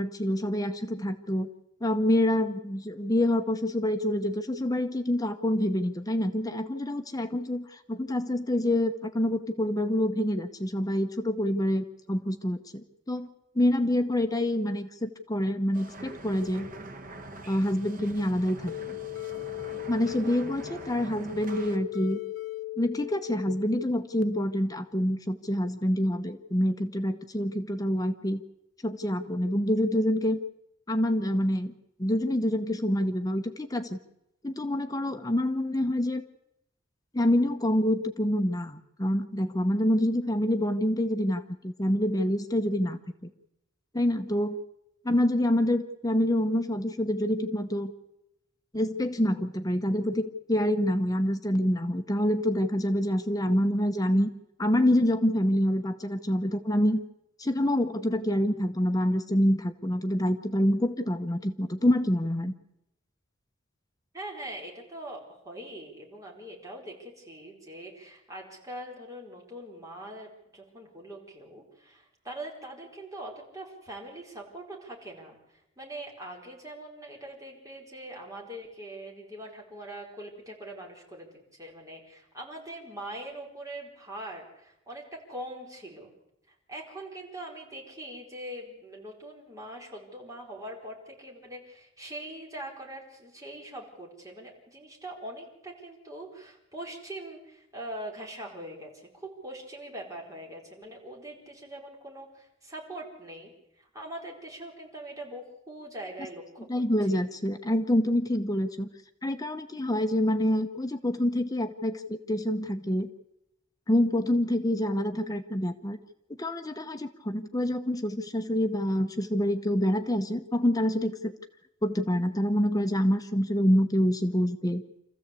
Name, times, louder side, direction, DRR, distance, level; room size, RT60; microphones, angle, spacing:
voice 1, 0.0-1.5 1.8-13.3 13.5-16.7 17.5-18.9 19.9-22.2 22.8-28.4 28.8-30.4 30.9-31.7 32.0-34.0 34.4-36.2 37.1-43.3 43.9-44.6 45.0-47.9 48.7-54.3 54.6-57.0 57.4-62.5 106.7-108.9 109.2-113.1 113.9-116.0 116.4-121.3 121.8-124.8, left 1 dB, 20° left, 7 dB, 0.9 m, -27 dB
sound 1, 15.7-21.8, right 2 dB, 45° right, 1.6 m, -44 dB
sound 2, 18.7-24.2, left 16 dB, 70° left, 0.7 m, -38 dB
voice 2, 64.1-86.1 86.5-103.5 103.8-106.7 107.1-107.2, right 1 dB, 15° right, -1 dB, 4.6 m, -42 dB
26.0 x 14.5 x 8.4 m, 0.86 s
head